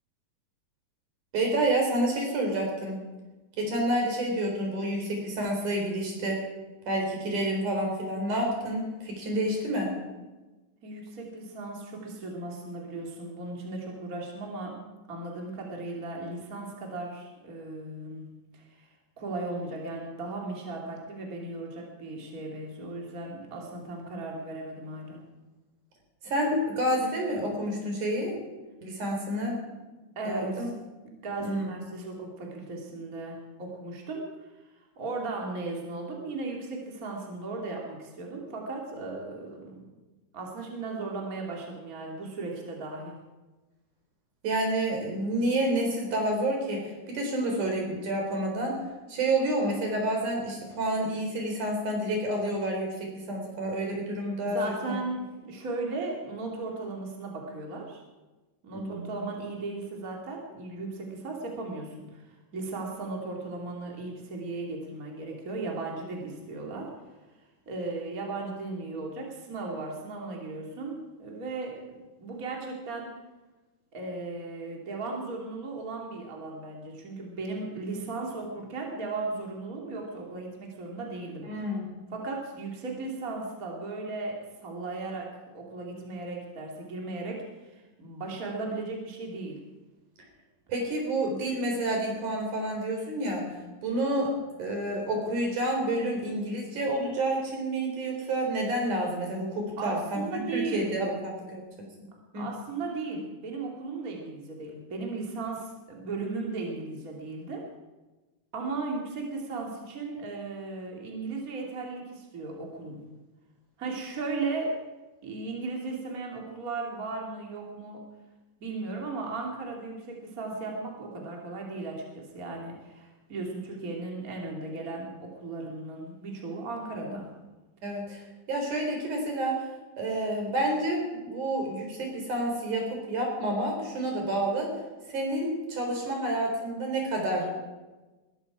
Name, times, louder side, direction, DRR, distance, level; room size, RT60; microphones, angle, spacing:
voice 1, 1.3-3.0 3.6-6.4 6.9-9.9 26.2-28.3 28.8-29.5 30.2-30.7 31.4-31.7 44.4-48.8 49.1-54.6 54.9-55.0 58.7-59.1 81.4-81.9 90.7-93.4 93.8-94.3 94.6-101.6 102.3-102.5 126.9-127.2 127.8-128.2 128.5-129.7 130.0-134.7 135.1-137.5, right 1 dB, 75° right, 1 dB, 5.3 m, -29 dB
voice 2, 10.8-14.8 15.1-18.9 19.2-25.2 30.2-30.7 31.2-34.5 35.0-39.9 40.3-43.2 54.4-58.0 58.6-62.2 62.5-66.9 67.7-71.8 72.2-73.2 73.9-81.5 82.1-89.6 99.8-101.0 102.4-107.7 108.5-113.1 113.8-114.8 115.2-118.0 118.6-127.3, right 3 dB, 30° right, 0 dB, 2.8 m, -36 dB
20.5 x 14.0 x 4.9 m, 1.1 s
omnidirectional pair, 3.5 m